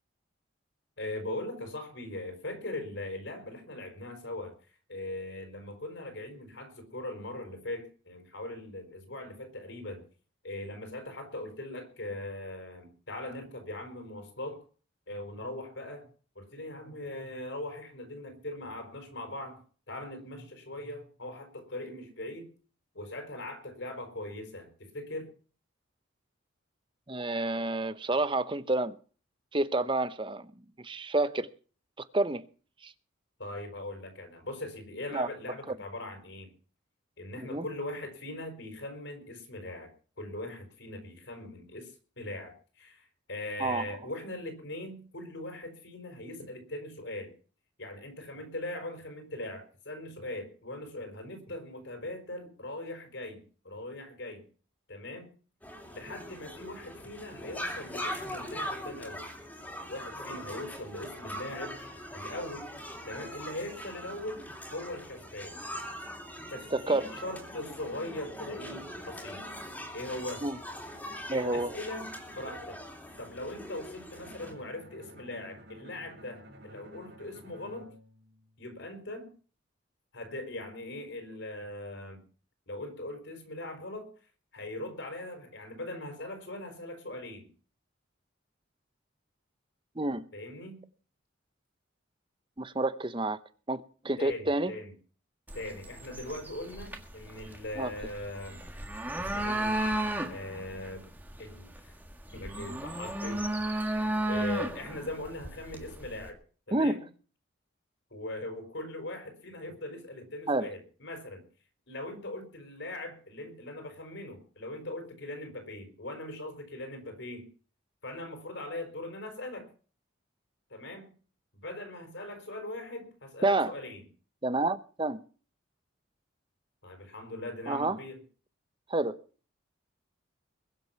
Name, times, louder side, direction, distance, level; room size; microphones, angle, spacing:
voice 1, 1.0-4.5 4.9-10.0 10.4-14.6 15.1-16.1 16.4-19.6 19.9-22.5 23.0-25.3 33.4-36.5 37.2-39.9 40.2-47.3 47.8-54.5 54.9-55.3 55.9-59.3 59.9-61.8 62.1-62.7 63.1-64.5 64.7-65.6 66.5-69.4 69.9-70.5 71.3-72.8 73.2-77.9 78.6-79.3 80.1-82.2 82.7-84.1 84.5-87.5 90.3-90.8 94.2-94.9 95.5-98.6 99.2-99.8 100.3-101.1 101.4-101.9 102.3-106.4 106.7-107.0 108.1-111.4 111.9-117.5 118.0-119.7 120.7-121.1 121.5-124.0 126.8-128.2, left 1 dB, 65° left, 5.1 m, -40 dB
voice 2, 27.1-29.0 29.5-30.5 30.8-31.5 32.1-32.5 32.8-32.9 35.1-35.3 35.7-35.8 37.4-37.7 43.6-43.8 66.7-67.1 70.4-70.6 71.3-71.7 90.0-90.3 92.6-93.4 93.7-94.7 97.8-97.9 106.7-107.0 110.5-110.7 123.4-123.7 124.4-125.2 127.7-128.0 128.9-129.2, right 2 dB, 25° right, 0.8 m, -29 dB
sound 1, 55.6-74.5, equal, 10° left, 3.2 m, -42 dB
Bowed string instrument, 74.1-79.0, equal, 55° right, 2.2 m, -53 dB
sound 2, 95.5-106.3, right 1 dB, 10° right, 1.7 m, -34 dB
22.0 x 7.8 x 5.9 m
head